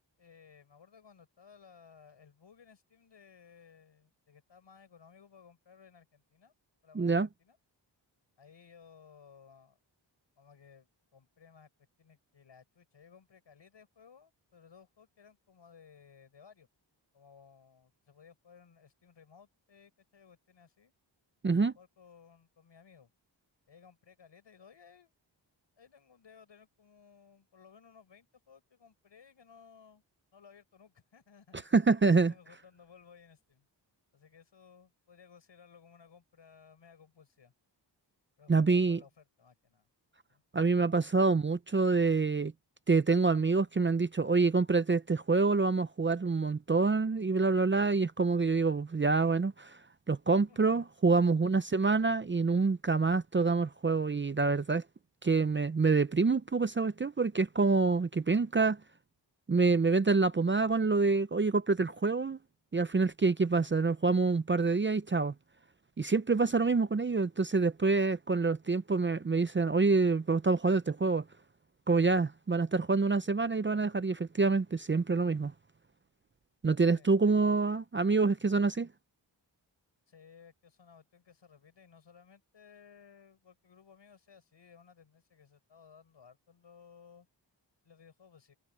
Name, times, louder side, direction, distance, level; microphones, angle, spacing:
voice 1, 0.2-6.5 6.8-7.6 8.4-9.8 10.4-11.7 12.0-16.7 17.1-20.9 21.6-23.1 23.7-25.1 25.8-30.0 30.3-31.6 32.3-33.7 34.1-37.5 38.4-39.9 40.3-40.4 50.5-50.9 76.9-77.6 80.1-87.3 87.8-88.6, left 6 dB, 70° left, 6.6 m, -59 dB
voice 2, 6.9-7.3 21.4-21.7 31.7-32.3 38.5-39.0 40.5-42.5 42.9-49.8 50.1-54.8 55.2-58.8 59.5-62.4 62.7-65.3 66.0-71.2 71.9-75.5 76.6-78.9, right 4 dB, 25° right, 0.6 m, -27 dB
wide cardioid pair, 110°, 45 cm